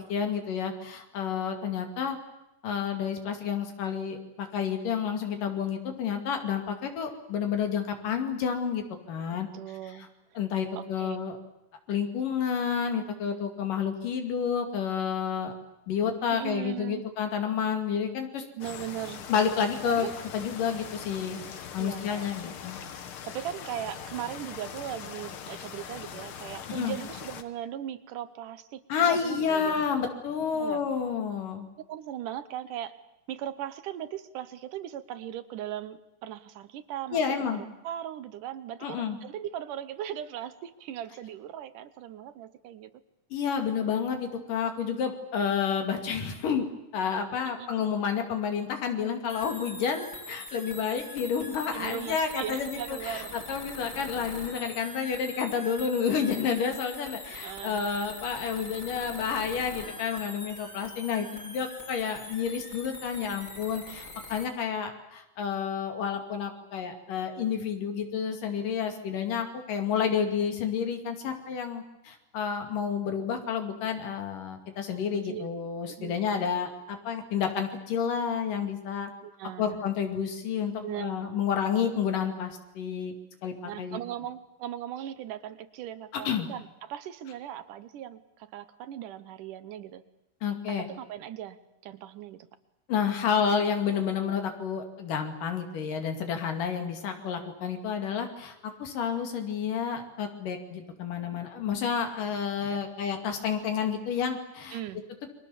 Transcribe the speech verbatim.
sekian gitu ya, eee, ternyata, eee, dari plastik yang sekali pakai itu yang langsung kita buang itu ternyata dampaknya tuh bener-bener jangka panjang gitu kan. Betul. Entah itu ke Oke. lingkungan, entah ke itu ke makhluk hidup, ke biota kayak Mhm. gitu-gitu kan, tanaman. Jadi kan terus Bener bener. balik lagi ke Tapi kita juga gitu si iya iya. manusianya gitu. Tapi kan kayak kemarin juga tuh lagi baca berita gitu ya, kayak hujan Mhm. itu sudah mengandung mikroplastik, Ah, Kakak pernah iya kayak gitu? Nggak? betul. Itu kan serem banget kan kayak mikroplastik kan berarti plastik itu bisa terhirup ke dalam pernafasan kita, Iya masuk ke emang. paru-paru gitu kan, berarti kan Mhm. nanti di paru-paru kita ada plastik yang nggak bisa diurai kan, serem banget nggak sih kayak gitu? Iya bener banget itu Kak, aku juga, eee, baca itu, eee, apa, pengumumannya pemerintah kan bilang kalau hujan lebih baik di rumah Di aja rumah iya, katanya nggak gitu, keluar. atau misalkan lagi misalkan di kantor, ya udah di kantor dulu nunggu hujan reda soalnya ne Heeh. eee, apa, air hujannya bahaya gitu kan mengandung mikroplastik. Nah itu juga aku kayak miris juga kan, ya ampun. Makanya kayak, eee, walaupun aku kayak, eee, individu gitu sendiri ya setidaknya aku kayak mulai dari diri sendiri, kan siapa yang, eee, mau berubah kalau bukan, eee, kita sendiri Diri gitu. sendiri, Setidaknya mhm. ada apa, tindakan kecillah yang bisa aku Benar. kontribusi untuk, Benar. eee, mengurangi penggunaan plastik sekali Nah, pakai gitu. ngomong-ngomong ngomong-ngomong nih tindakan kecil yang Kakak lakukan, apa sih sebenarnya apa aja sih yang Kakak lakukan nih dalam hariannya gitu? Kakak Oke. tuh ngapain aja? Contohnya gitu, Kak. Nah, hal yang bener-bener menurut aku gampang gitu ya dan sederhana yang bisa aku lakukan itu adalah aku selalu sedia tote bag gitu ke mana-mana, maksudnya, eee, kayak tas tentengan gitu yang Mmm. itu tuh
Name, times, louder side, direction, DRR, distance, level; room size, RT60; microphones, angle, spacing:
voice 1, 0.1-2.2 2.6-9.5 10.4-11.4 11.9-15.6 15.9-18.5 19.3-21.4 21.7-22.8 26.7-27.0 28.9-31.7 37.1-37.6 38.8-39.2 43.3-46.7 46.9-79.1 79.6-83.1 83.4-84.0 86.3-86.5 90.4-90.9 92.9-104.8, left 7 dB, 75° left, 6 dB, 4.1 m, -30 dB
voice 2, 9.3-10.1 10.7-11.2 16.3-17.1 18.6-19.3 19.9-20.2 21.8-22.3 23.2-29.9 30.5-30.8 31.8-33.0 33.3-37.2 37.5-42.9 47.4-47.9 51.7-53.3 57.4-57.8 75.1-75.4 75.9-76.3 79.2-79.8 80.8-81.3 83.6-90.0 90.7-92.5 104.7-105.0, right 11 dB, 75° right, 13 dB, 2.6 m, -38 dB
sound 1, 18.6-27.4, left 8 dB, 55° left, 1.6 m, -42 dB
sound 2, 49.3-64.5, left 2 dB, 25° left, 3.5 m, -43 dB
29.0 x 23.0 x 7.1 m, 0.90 s
omnidirectional pair, 3.8 m